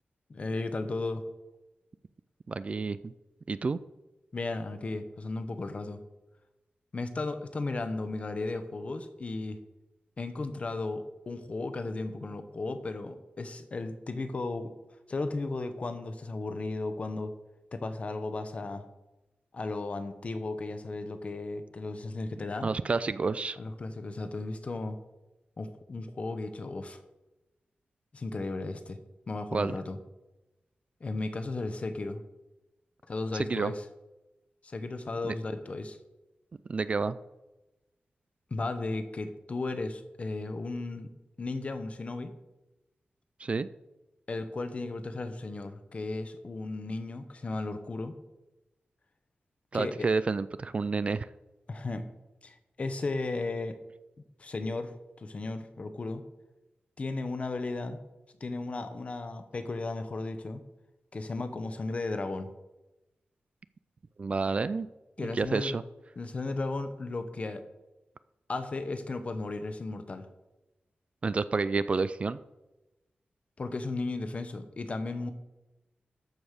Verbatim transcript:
Eh, ¿qué tal todo? Aquí. ¿Y tú? Bien, aquí, pasando un poco el rato. Me he estado, he estado mirando mi galería de juegos y he encontrado un juego que hace tiempo que no lo juego, pero es el típico, ¿sabes lo típico de cuando estás aburrido, cuando te pasa algo, vas a, a lo antiguo, que ya sabes lo que, que las sensaciones que te A los da? A clásicos. los clásicos, o sea, tú has visto un, un juego que he dicho, uff, es increíble este, me voy a jugar un ¿Cuál? rato. En mi caso es el Sekiro, Shadows Die Sekiro. Twice. Sekiro Shadows ¿De, Die Twice. de qué va? Va de que tú eres eh, un ninja, un shinobi, ¿Sí? el cual tiene que proteger a su señor, que es un niño que se llama Lord Kuro, Claro, tienes que que defender, proteger a un nene. ese señor, tu señor, Lord Kuro, tiene una habilidad, tiene una, una peculiaridad, mejor dicho, que se llama como sangre de dragón. Vale. Que ¿Y la qué hace sangre de, eso? la sangre de dragón lo que hace es que no puedes morir, es inmortal. Entonces, ¿para qué quiere protección? Porque es un niño indefenso y también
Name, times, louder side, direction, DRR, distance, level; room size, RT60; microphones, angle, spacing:
voice 1, 0.3-1.3 4.3-6.0 6.9-9.6 10.2-14.7 15.1-17.3 17.7-18.8 19.5-22.7 23.6-25.0 25.6-27.0 28.1-29.0 29.3-30.0 31.0-32.2 33.1-33.8 34.6-36.0 38.5-41.1 41.4-42.3 44.3-48.2 49.7-50.1 51.7-52.0 52.4-53.8 54.4-54.9 55.2-56.2 57.0-58.0 58.4-60.6 61.1-62.5 65.2-65.8 66.2-67.6 68.5-70.3 73.6-75.3, left 3 dB, 40° left, 9 dB, 1.0 m, -35 dB
voice 2, 2.5-3.1 3.5-3.8 22.6-23.6 29.5-29.7 33.3-33.7 35.2-35.3 36.7-37.2 43.4-43.7 49.7-51.3 64.2-64.9 65.3-65.8 71.2-72.4, right 4 dB, 35° right, 15 dB, 0.3 m, -29 dB
13.0 x 5.4 x 6.4 m, 1.0 s
wide cardioid pair, 170°, 3 cm